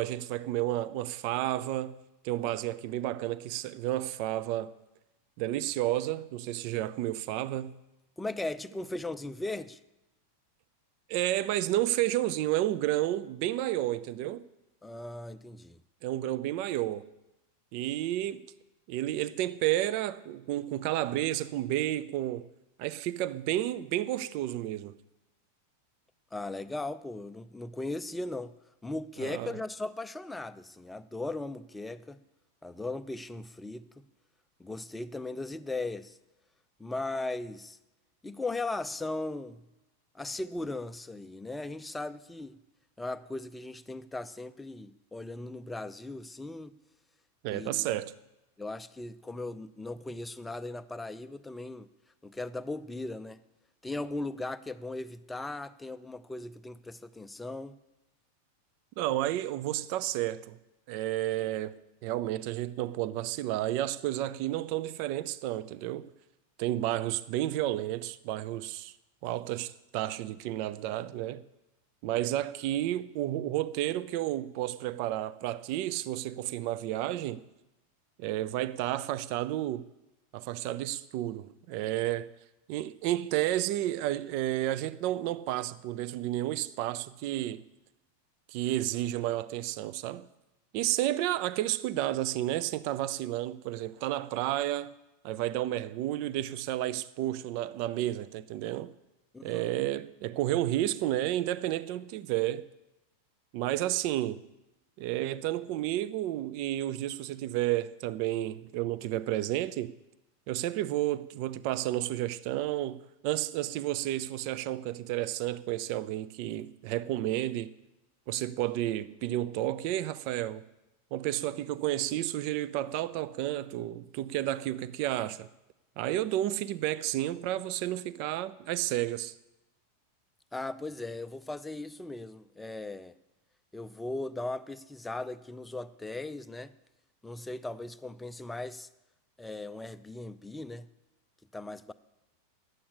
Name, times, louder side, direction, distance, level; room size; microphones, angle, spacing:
voice 1, 0.0-2.0 2.2-4.7 5.4-7.8 11.1-14.4 16.0-17.1 17.7-18.5 18.9-22.5 22.8-24.9 29.2-29.6 47.4-48.1 59.0-60.6 60.9-66.1 66.6-68.9 69.2-71.4 72.0-77.4 78.2-79.9 80.3-82.3 82.7-87.6 88.5-90.3 90.7-94.9 95.2-98.9 99.4-102.6 103.5-104.4 105.0-109.9 110.5-117.7 118.3-120.6 121.1-125.5 126.0-129.3, right 14 dB, 45° right, 0.5 m, -31 dB
voice 2, 8.2-9.8 14.8-15.8 26.3-28.5 28.8-32.2 32.6-34.0 34.6-36.2 36.8-37.8 38.2-39.6 40.1-42.6 43.0-46.7 47.5-47.9 48.6-51.9 52.2-53.4 53.8-57.8 99.3-99.7 130.5-133.1 133.7-136.7 137.2-138.9 139.4-140.9 141.5-141.9, left 2 dB, 5° left, 0.5 m, -38 dB
11.0 x 8.5 x 8.5 m
figure-of-eight pair, 90°, 0 cm